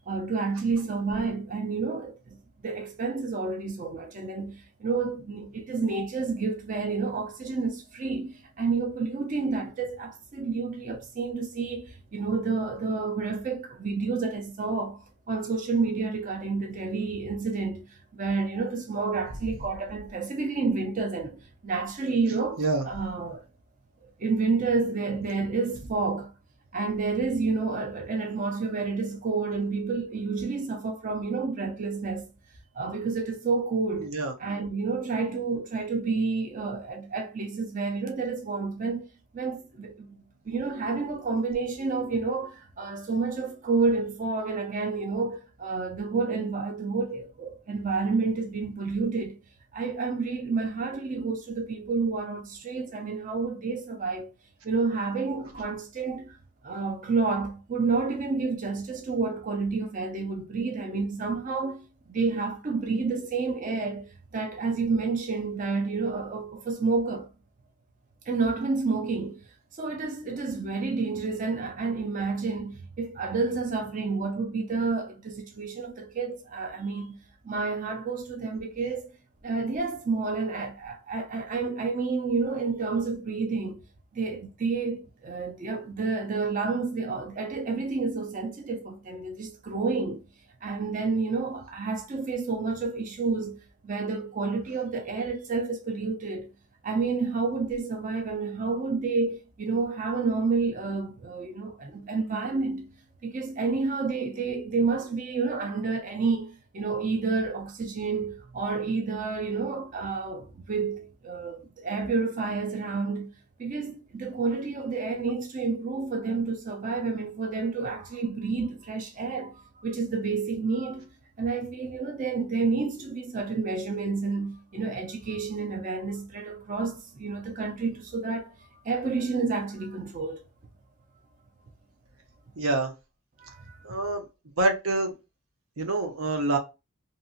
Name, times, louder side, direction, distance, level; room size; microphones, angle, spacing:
voice 1, 0.1-2.4 2.6-23.4 24.2-26.3 26.7-32.3 32.7-34.1 34.4-39.1 39.3-40.1 40.5-49.4 49.7-54.3 54.6-56.4 56.6-67.3 68.3-69.4 69.8-77.2 77.4-79.1 79.4-83.8 84.1-90.2 90.6-96.5 96.8-102.9 103.2-113.3 113.6-121.1 121.4-128.5 128.8-130.4 133.4-133.8, right 4 dB, 40° right, 0.4 m, -29 dB
voice 2, 34.0-34.3 132.6-132.9 133.8-134.2 134.6-135.1 135.8-136.6, right 2 dB, 90° right, 0.8 m, -26 dB
2.7 x 2.6 x 2.4 m
head